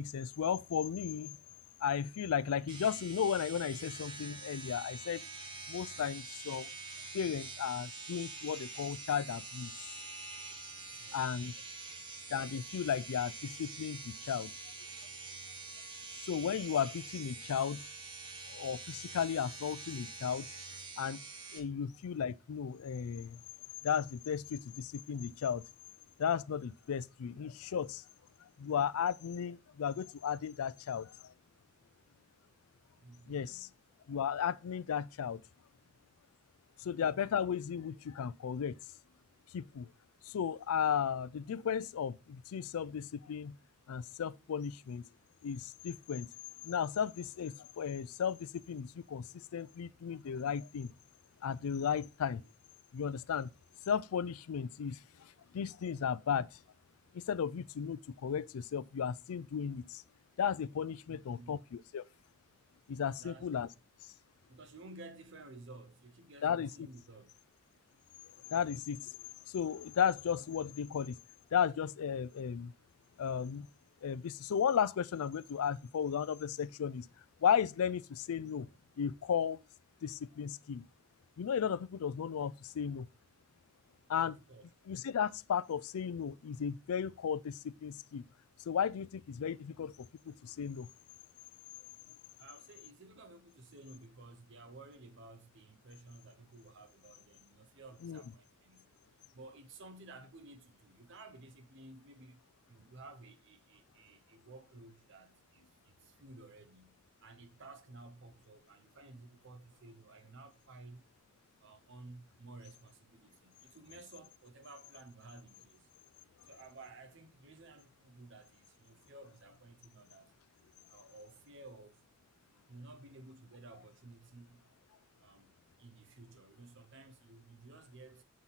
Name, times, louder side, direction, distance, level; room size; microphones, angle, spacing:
voice 1, 0.0-1.4 1.8-5.2 5.7-6.7 7.1-9.9 11.1-11.5 12.3-14.5 16.2-17.9 18.5-20.5 21.0-21.2 21.5-23.4 23.8-25.6 26.2-28.0 28.6-31.3 33.3-33.7 34.1-35.4 36.8-38.8 39.5-39.9 40.2-43.6 43.9-45.1 45.4-46.3 46.6-50.9 51.4-52.4 52.9-53.5 53.9-56.6 57.1-60.0 60.4-62.0 62.9-63.7 66.4-66.9 68.5-69.2 69.5-71.2 71.5-72.7 73.2-73.7 74.0-77.1 77.4-78.7 79.0-79.6 80.0-80.9 81.4-83.1 84.1-84.4 84.9-88.2 88.7-90.9 98.0-98.2, left 7 dB, 85° left, 0.4 m, -35 dB
sound 1, 2.7-21.6, right 3 dB, 25° right, 1.2 m, -46 dB
voice 2, 10.9-11.3 33.0-33.7 61.1-61.6 63.1-63.5 64.5-67.3 84.3-84.7 92.4-98.9 99.3-102.4 102.7-106.9 107.2-111.0 111.6-115.9 116.5-120.3 120.9-122.0 122.7-124.6 125.2-128.2, right 2 dB, 60° right, 0.7 m, -54 dB
7.4 x 4.0 x 5.6 m
head